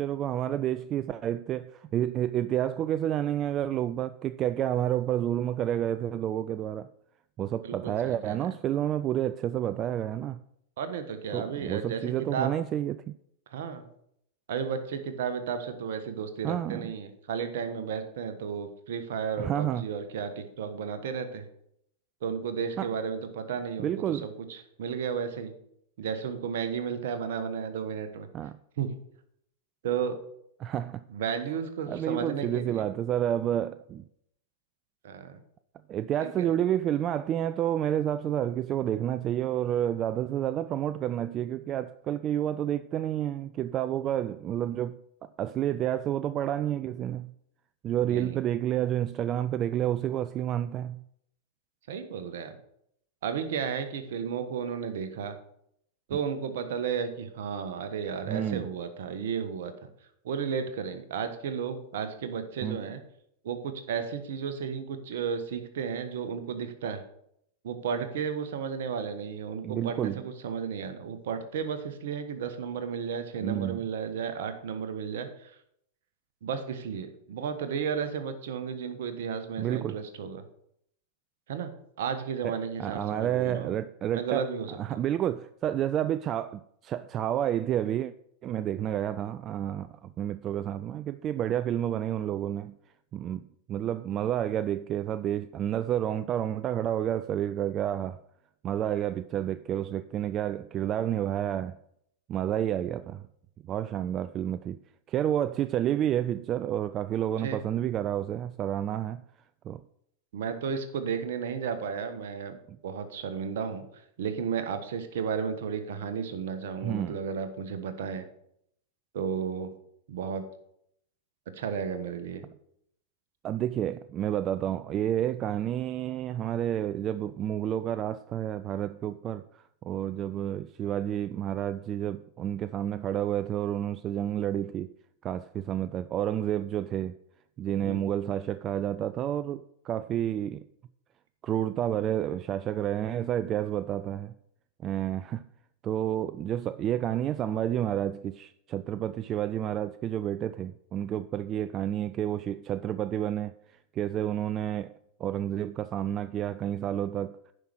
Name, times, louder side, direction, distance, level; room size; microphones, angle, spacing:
voice 1, 0.0-6.9 7.4-10.4 11.3-13.1 16.4-16.8 19.4-19.9 22.8-22.9 23.8-24.3 28.3-28.6 30.6-31.0 31.9-34.0 35.9-47.3 47.8-51.0 58.3-58.6 62.6-62.8 69.6-70.3 73.4-73.8 79.6-80.0 82.4-82.5 82.8-84.5 84.8-88.1 88.4-92.8 93.1-98.2 98.6-101.8 102.3-103.2 103.7-104.8 105.1-109.2 109.6-109.8 112.7-112.8 116.8-117.2 123.4-134.9 135.2-137.2 137.6-140.6 141.4-144.3 144.8-145.4 145.8-153.5 154.0-154.9 155.2-157.4, right 11 dB, 35° right, 0.4 m, -30 dB
voice 2, 7.6-8.5 10.8-12.5 13.5-13.9 14.5-21.4 22.2-25.5 26.0-28.3 28.8-28.9 29.8-30.2 31.1-32.9 35.0-35.4 36.2-36.6 48.0-48.4 51.9-52.5 53.2-55.4 56.1-59.7 60.2-63.0 63.4-67.0 67.6-75.5 76.4-80.4 81.5-81.7 82.0-83.8 84.1-85.0 107.3-107.6 110.3-112.6 112.8-118.2 119.1-119.7 120.1-120.4 121.5-122.4 137.8-138.0, right 7 dB, 65° right, 1.3 m, -33 dB
9.9 x 5.5 x 6.2 m
hypercardioid pair, 100°, 0 cm